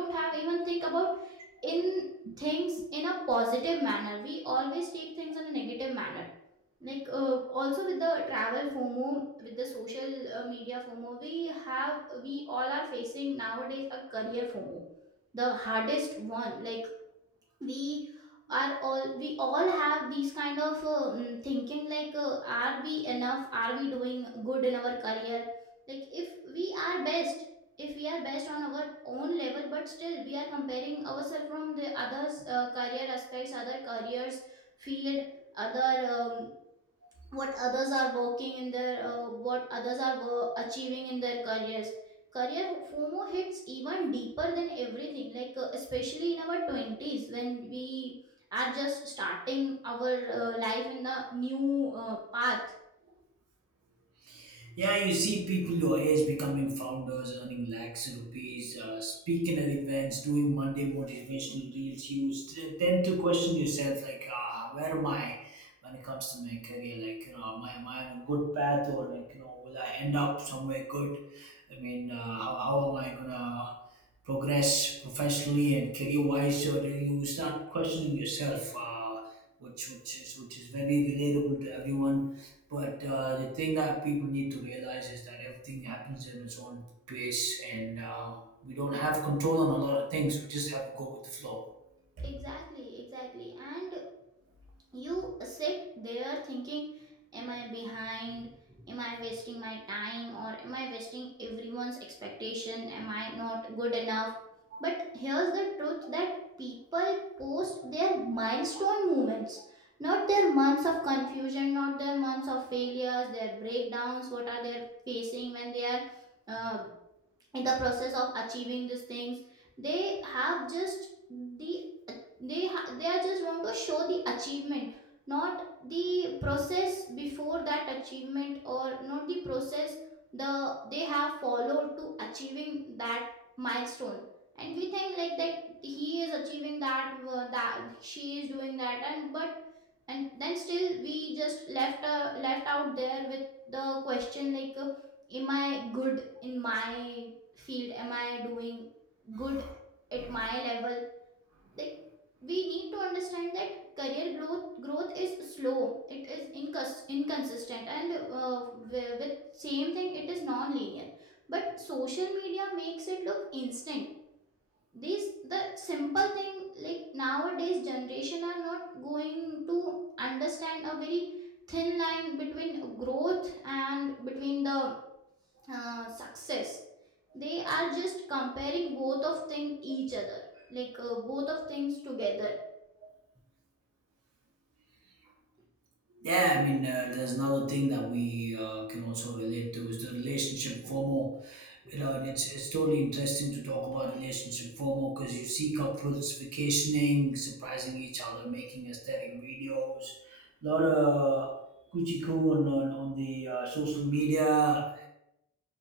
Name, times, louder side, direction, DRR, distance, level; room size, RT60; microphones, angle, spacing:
voice 1, 0.0-2.0 2.4-6.2 6.8-14.8 15.3-16.8 17.6-18.0 18.5-25.4 25.9-27.3 27.8-35.2 35.5-36.5 37.3-41.9 42.3-48.1 48.5-52.6 92.2-94.0 94.9-96.8 97.3-98.5 98.7-104.3 104.8-106.3 106.6-116.0 116.5-116.9 117.5-121.0 121.3-121.8 122.4-124.9 125.3-125.6 125.8-129.9 130.3-133.2 133.6-134.2 134.6-135.5 135.8-139.5 140.1-143.4 143.7-144.9 145.3-147.3 147.6-148.8 149.2-149.6 150.1-151.0 151.7-151.9 152.4-153.7 154.0-164.1 164.9-171.3 171.7-174.9 175.7-176.8 177.3-182.6 191.8-191.9, right 1 dB, 15° right, -2 dB, 0.4 m, -33 dB
voice 2, 54.3-73.7 74.3-79.3 79.6-91.7 92.2-92.3 104.7-104.8 150.2-150.3 183.0-183.1 186.2-201.5 201.9-205.0, right 2 dB, 80° right, 0 dB, 0.4 m, -32 dB
2.5 x 2.2 x 2.5 m, 0.85 s
head